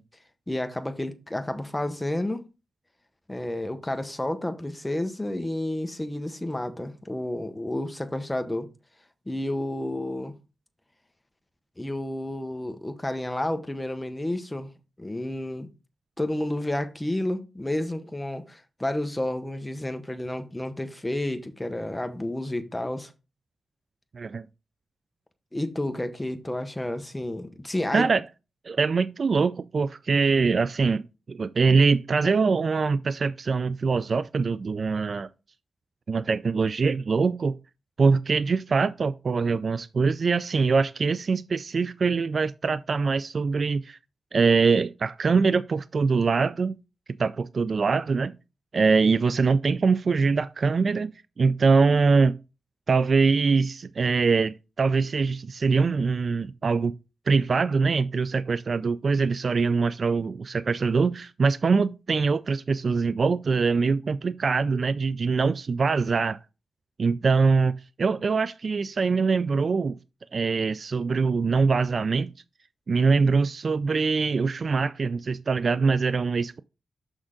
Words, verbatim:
E acaba que ele acaba fazendo. É, o cara solta a princesa e em seguida se mata, o, o sequestrador. E o, e o, o carinha lá, o primeiro-ministro, hum, todo mundo vê aquilo, mesmo com vários órgãos dizendo para ele não, não ter feito, que era abuso e tal. Uhum. E tu, o que é que tu acha assim? Sim, aí. Cara, é muito louco porque, assim, ele trazer uma percepção filosófica do- de uma, uma tecnologia é louco, porque de fato ocorrem algumas coisas, e assim, eu acho que esse em específico ele vai tratar mais sobre é, a câmera por todo lado, que está por todo lado, né? É, e você não tem como fugir da câmera, então talvez é, talvez seja, seria um, um- algo privado, né, entre o sequestrador, coisa, eles só iriam mostrar o, o sequestrador, mas como tem outras pessoas em volta, é meio complicado, né, de, de não vazar. Então, eu, eu acho que isso aí me lembrou é, sobre o não vazamento, me lembrou sobre o Schumacher, não sei se tá ligado, mas era um ex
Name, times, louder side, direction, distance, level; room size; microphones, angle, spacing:
voice 1, 0.5-2.5 3.3-8.7 9.3-10.3 11.8-14.7 15.0-15.7 16.2-23.1 25.5-28.1, left 1 dB, 10° left, 1.0 m, -30 dB
voice 2, 24.1-24.5 27.9-28.2 28.6-35.3 36.1-37.6 38.0-44.0 44.3-46.8 47.2-48.3 48.7-51.1 51.4-52.4 52.9-56.9 57.3-66.4 67.0-70.0 70.3-72.3 72.9-76.6, right 4 dB, 50° right, 0.3 m, -23 dB
6.3 x 6.2 x 3.7 m
wide cardioid pair, 100°, 0 cm